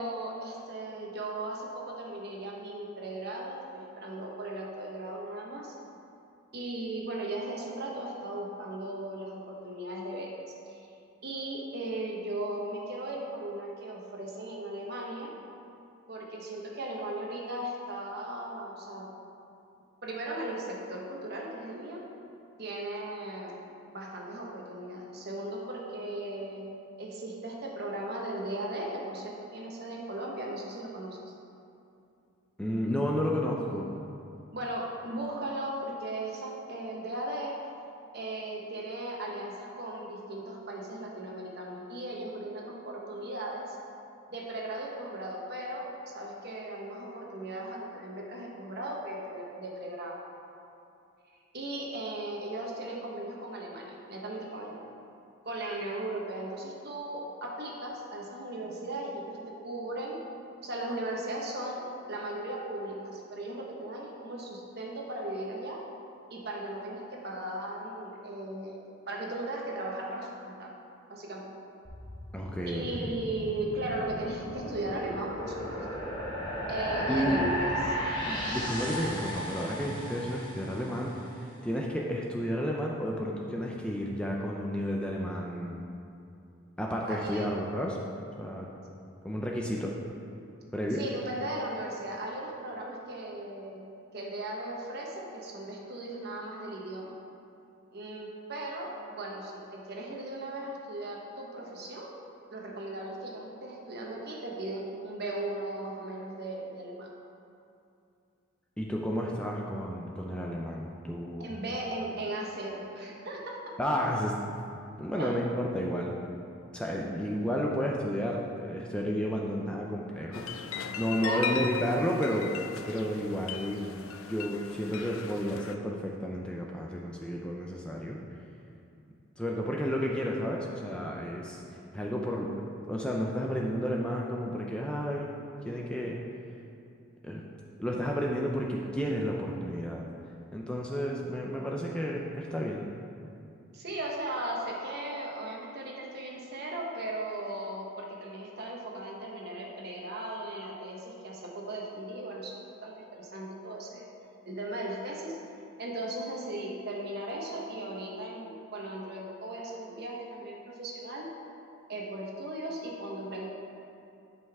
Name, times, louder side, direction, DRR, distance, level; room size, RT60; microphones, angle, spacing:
voice 1, 0.0-5.7 6.5-10.9 11.2-15.3 16.1-19.0 20.0-22.0 22.6-23.6 23.9-26.6 27.0-31.3 34.5-37.6 38.1-43.8 44.3-50.2 51.5-54.8 55.4-59.4 59.6-60.2 60.6-61.8 62.1-65.8 66.3-68.8 69.1-70.7 71.1-71.5 72.7-75.9 76.7-78.0 87.1-87.5 90.9-93.8 94.1-97.2 97.9-102.1 102.5-107.1 111.4-113.6 115.2-115.4 121.2-121.7 143.7-154.0 154.4-155.4 155.8-161.3 161.9-163.5, right 1 dB, 50° right, -2 dB, 1.2 m, -37 dB
voice 2, 32.6-33.9 72.3-73.1 77.1-77.4 78.2-81.2 81.6-85.8 86.8-88.0 88.4-88.7 89.2-89.9 90.7-91.0 108.8-111.5 113.8-114.4 115.0-116.2 116.7-120.5 121.0-122.5 122.9-123.9 124.3-128.2 129.4-131.6 131.9-132.5 132.9-135.3 135.6-136.2 137.2-137.4 137.8-140.1 140.5-142.9, equal, 5° left, -2 dB, 0.5 m, -32 dB
sound 1, 71.8-81.2, equal, 20° left, 1.2 m, -35 dB
sound 2, 120.3-125.8, left 6 dB, 90° left, 0.5 m, -38 dB
11.0 x 5.4 x 3.5 m, 2.6 s
head